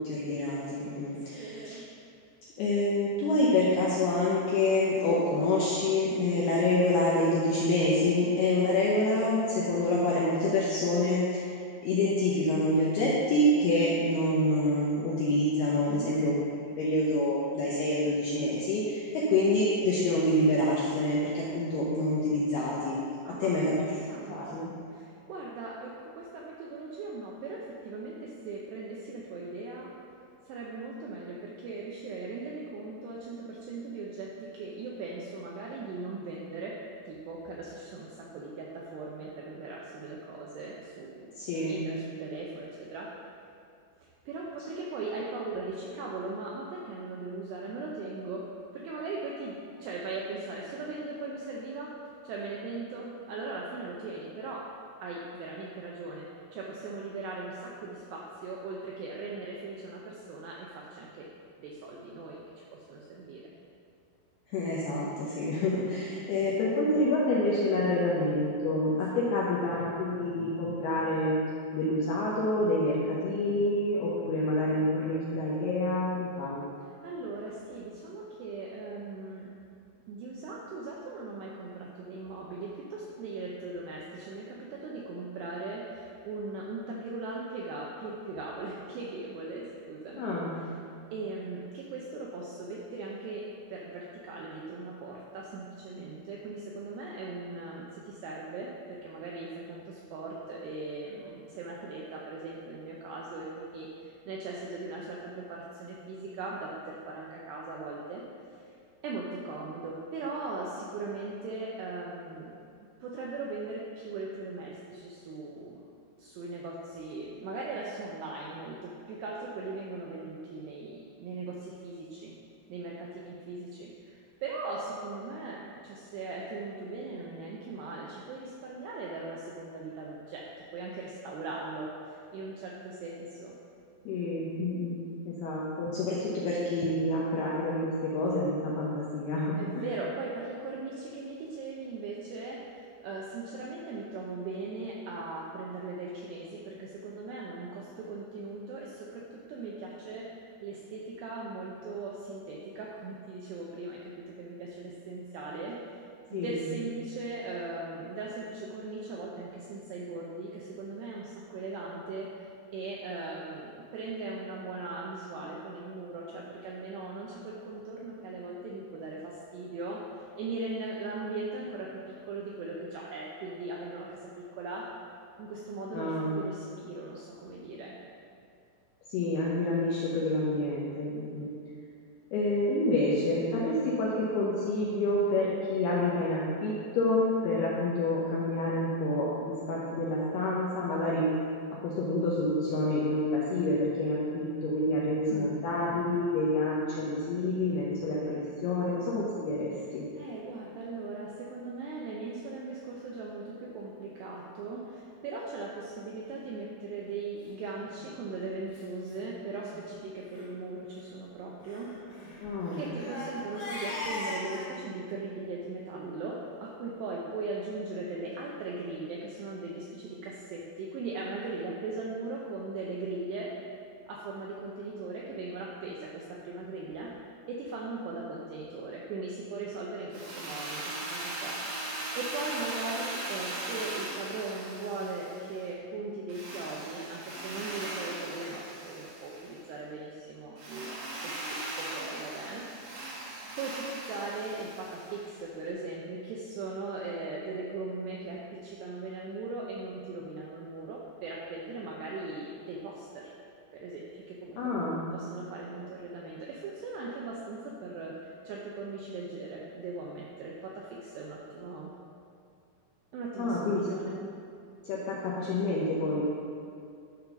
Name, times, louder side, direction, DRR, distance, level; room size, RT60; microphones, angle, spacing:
voice 1, 0.0-1.8 2.6-11.6 11.8-23.0 23.4-24.0 24.3-24.7 41.4-41.9 64.5-71.4 71.7-76.6 90.1-90.6 134.1-139.8 156.3-156.7 175.9-176.3 179.1-181.5 182.3-191.2 191.8-200.0 212.4-212.8 254.6-255.1 263.4-263.9 264.8-266.2, left 1 dB, 80° left, -5 dB, 2.3 m, -28 dB
voice 2, 1.3-1.8 15.9-16.2 23.2-24.6 24.9-29.9 30.5-36.8 37.1-41.3 41.6-43.1 44.3-48.5 48.7-51.9 52.2-54.7 55.0-61.3 61.6-62.4 62.7-63.5 69.1-69.3 76.8-79.5 80.1-90.7 91.1-108.2 108.5-108.7 109.0-112.6 113.0-115.8 116.2-122.3 122.7-130.5 130.7-133.5 139.6-156.0 156.3-174.9 175.4-178.0 195.3-195.6 200.2-211.9 212.3-212.5 212.7-223.5 224.1-227.1 227.5-231.6 232.1-243.1 243.5-253.3 253.7-254.7 255.1-261.9 263.1-264.2, right 3 dB, 85° right, -3 dB, 2.4 m, -39 dB
Crying sobbing, 207.8-208.1 208.7-208.8 209.1-209.2 209.5-209.8 210.2-210.5 211.6-214.7, left 2 dB, 40° left, 2.6 m, -39 dB
Drill, 230.1-235.6 236.3-239.6 240.6-245.4, right 1 dB, 65° right, 2.3 m, -39 dB
11.5 x 3.9 x 5.7 m, 2.4 s
omnidirectional pair, 5.7 m